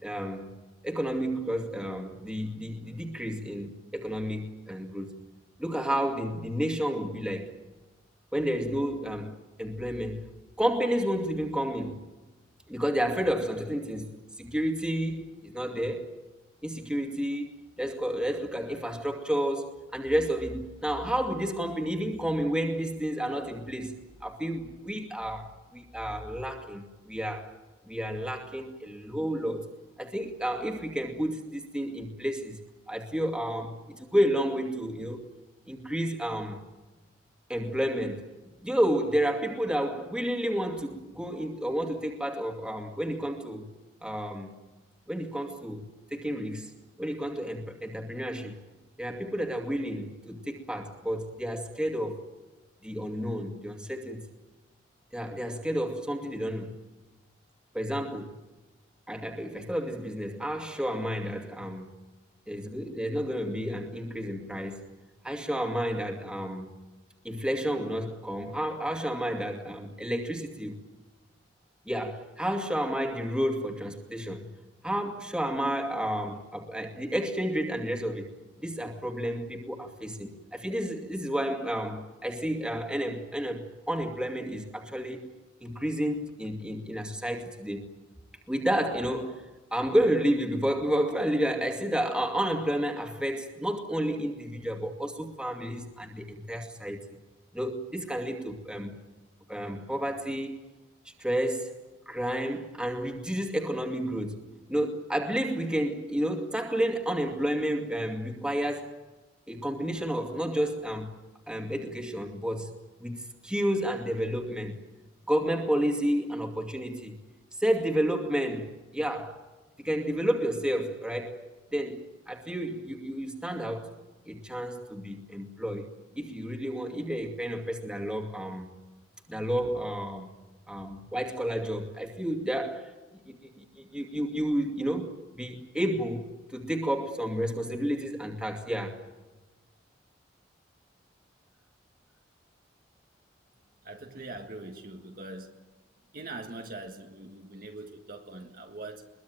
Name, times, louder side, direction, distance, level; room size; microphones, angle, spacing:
voice 1, 0.0-0.5 0.8-5.1 5.6-7.5 8.3-10.2 10.6-12.1 12.7-16.1 16.6-17.5 17.8-27.6 27.9-29.7 30.0-32.6 32.9-35.3 35.7-36.6 37.5-38.3 38.6-43.7 44.0-44.6 45.1-46.7 47.0-48.6 49.0-52.3 52.8-54.2 55.1-56.7 57.7-58.3 59.1-61.9 62.5-64.8 65.2-66.7 67.2-70.8 71.8-74.5 74.8-78.3 78.6-85.3 85.6-87.8 88.5-97.1 97.5-99.0 99.5-100.6 101.1-109.1 109.5-111.2 111.5-112.7 113.0-114.8 115.3-117.2 117.6-119.4 119.8-123.9 124.3-128.7 129.3-130.3 130.7-132.9 133.2-139.0, equal, 5° right, 2.4 m, -31 dB
voice 2, 143.8-145.6 146.1-149.1, right 2 dB, 50° right, 1.7 m, -42 dB
22.5 x 22.0 x 9.3 m
head